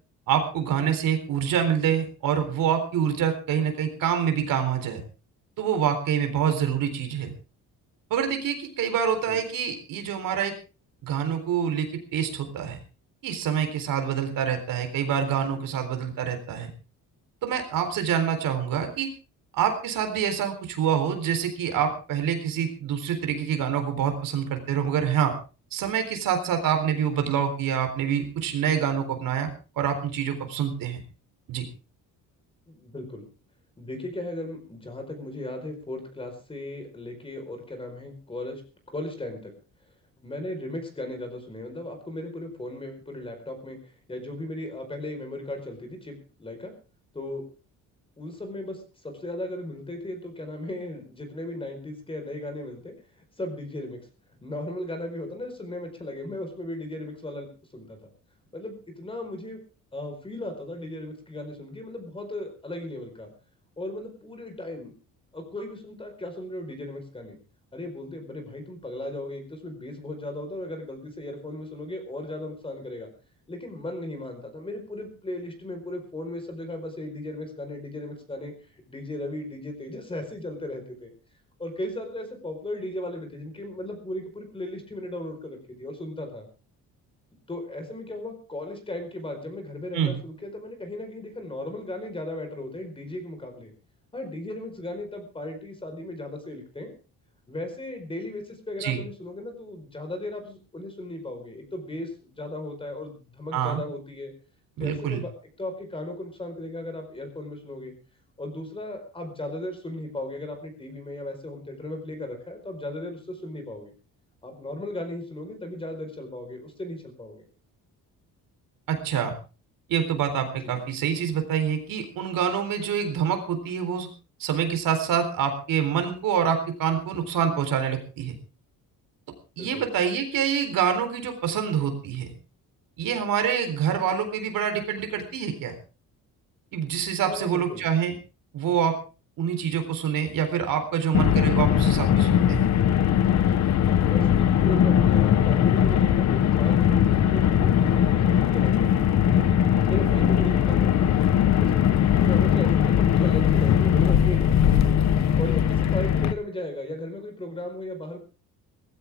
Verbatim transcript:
आपको गाने से एक ऊर्जा मिले और वो आपकी ऊर्जा कहीं न कहीं काम में भी काम आ जाए, तो वो वाक़ई में बहुत ज़रूरी चीज़ है। मगर देखिए कि कई बार होता है कि ये जो हमारा एक गानों को लेके टेस्ट होता है, ये समय के साथ बदलता रहता है, कई बार गानों के साथ बदलता रहता है। तो मैं आपसे जानना चाहूँगा कि आपके साथ भी ऐसा कुछ हुआ हो जैसे कि आप पहले किसी दूसरे तरीके के गानों को बहुत पसंद करते रहो मगर हाँ, समय के साथ-साथ आपने भी वो बदलाव किया, आपने भी कुछ नए गानों को अपनाया और आप उन चीज़ों को अब सुनते हैं? जी। बिल्कुल। देखिए क्या है, अगर जहाँ तक मुझे याद है फोर्थ क्लास से लेके और क्या नाम है कॉलेज कॉलेज टाइम तक मैंने रिमिक्स गाने ज़्यादा सुने हैं। मतलब आपको मेरे पूरे फ़ोन में, पूरे लैपटॉप में या जो भी मेरी अ, पहले मेमोरी कार्ड चलती थी चिप लाइका, तो उन सब में बस सबसे ज़्यादा अगर मिलते थे तो क्या नाम है, जितने भी नाइंटीज़ के नए गाने मिलते सब डीजे रिमिक्स। नॉर्मल गाना भी होता ना सुनने में अच्छा लगे, मैं उसमें भी डीजे रिमिक्स वाला सुनता था। मतलब इतना मुझे फील आता था डीजे रिमिक्स के गाने सुन के, मतलब बहुत अलग ही लेवल का। और मतलब पूरे टाइम और कोई भी सुनता क्या सुन रहे हो, डीजे रिमिक्स गाने। अरे बोलते अरे भाई तुम पगला जाओगे, एक तो उसमें बेस बहुत ज्यादा होता है और अगर गलती से ईयरफोन में सुनोगे और ज्यादा नुकसान करेगा। लेकिन मन नहीं मानता था, मेरे पूरे प्लेलिस्ट में पूरे फोन में सब जगह बस डीजे रिमिक्स गाने, डीजे रिमिक्स गाने, डीजे रवि, डीजे तेजस ऐसे ही चलते रहते थे। और कई सारे तो ऐसे पॉपुलर डीजे वाले भी थे जिनकी मतलब पूरी की पूरी प्लेलिस्ट ही मैंने डाउनलोड कर रखी थी और सुनता था। तो ऐसे में क्या हुआ, कॉलेज टाइम के बाद जब मैं घर में हुँ। रहना शुरू किया तो मैंने कहीं न कहीं देखा नॉर्मल गाने ज़्यादा बेटर होते हैं डीजे के मुकाबले। हाँ, डीजे रिमिक्स गाने तब पार्टी शादी में ज़्यादा सही लगते हैं। वैसे डेली बेसिस पे अगर आप जी। उन्हें सुनोगे ना तो ज़्यादा देर आप उन्हें सुन नहीं पाओगे। एक तो बेस ज़्यादा होता है और धमक ज़्यादा हाँ, होती है। तो ऐसे में बिल्कुल। ब एक तो आपके कानों को नुकसान करेगा अगर आप ईयरफ़ोन में सुनोगे, और दूसरा आप ज़्यादा देर सुन नहीं पाओगे। अगर आपने टीवी में या वैसे होम थिएटर में प्ले कर रखा है तो आप ज़्यादा देर उससे सुन नहीं पाओगे। आप नॉर्मल गाने ही सुनोगे तभी ज़्यादा देर चल पाओगे, उससे नहीं चल पाओगे। अच्छा, ये तो बात आपने जी। काफ़ी सही चीज़ बताई है कि उन गानों में जो एक धमक होती है, वो समय के साथ-साथ आपके मन को और आपके कान को नुकसान पहुँचाने लगती है। तो ये बिल्कुल। बताइए क्या ये गानों की जो पसंद होती है, ये हमारे घर वालों पे भी बड़ा डिपेंड करती है क्या? कि जिस हिसाब से हाँ, वो लोग बिल्कुल। चाहें, वो आप उन्हीं चीज़ों को सुनें या फिर आपका जो मन करे वो आप उस हिसाब से सुनते हैं? वैसे देखिए मैं अपने फैमिली में देखूँ ना, मेरी माँ जो है वो म्यूज़िक बहुत चलाती है। मेरे भाई को बड़ी दिक्कत होती है। जैसे टीवी में अगर चल रही है तो मुझे अलग से चाहिए, मुझे अपनी एक टीवी चाहिए। और जब किसी पार्टी वगैरह में जाएगा या घर में कोई प्रोग्राम हो या बाहर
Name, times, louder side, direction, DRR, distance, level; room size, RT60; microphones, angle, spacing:
voice 1, 0.3-5.0 5.6-7.3 8.1-10.5 11.0-11.9 12.1-12.8 13.2-16.7 17.4-19.1 19.5-25.3 25.7-29.5 29.8-31.0 31.5-31.6 89.9-90.2 98.8-99.0 103.5-103.8 104.8-105.2 118.9-119.3 119.9-124.1 124.4-128.3 129.6-132.3 133.0-135.7 136.7-138.2 138.5-139.0 139.4-142.7, right 8 dB, 70° right, 7 dB, 4.0 m, -26 dB
voice 2, 32.7-33.2 33.8-38.6 38.9-39.5 40.2-46.7 47.1-47.5 48.2-54.0 54.4-58.1 58.5-59.6 59.9-63.3 63.8-64.9 65.3-67.4 67.7-73.1 73.5-78.5 78.9-81.1 81.6-86.5 87.5-93.7 94.1-96.9 97.5-104.3 104.8-105.3 105.6-107.9 108.4-113.9 114.4-117.5 120.4-120.7 129.6-129.9 137.2-137.9 144.0-148.9 149.3-151.2 151.6-155.0 155.4-158.2, left 1 dB, 15° left, 6 dB, 4.7 m, -36 dB
Car, 141.1-156.3, left 9 dB, 50° left, 1.3 m, -20 dB
sound 1, 150.0-156.0, left 4 dB, 35° left, 3.5 m, -43 dB
19.0 x 15.5 x 3.6 m, 0.34 s
cardioid pair, 155°, 35 cm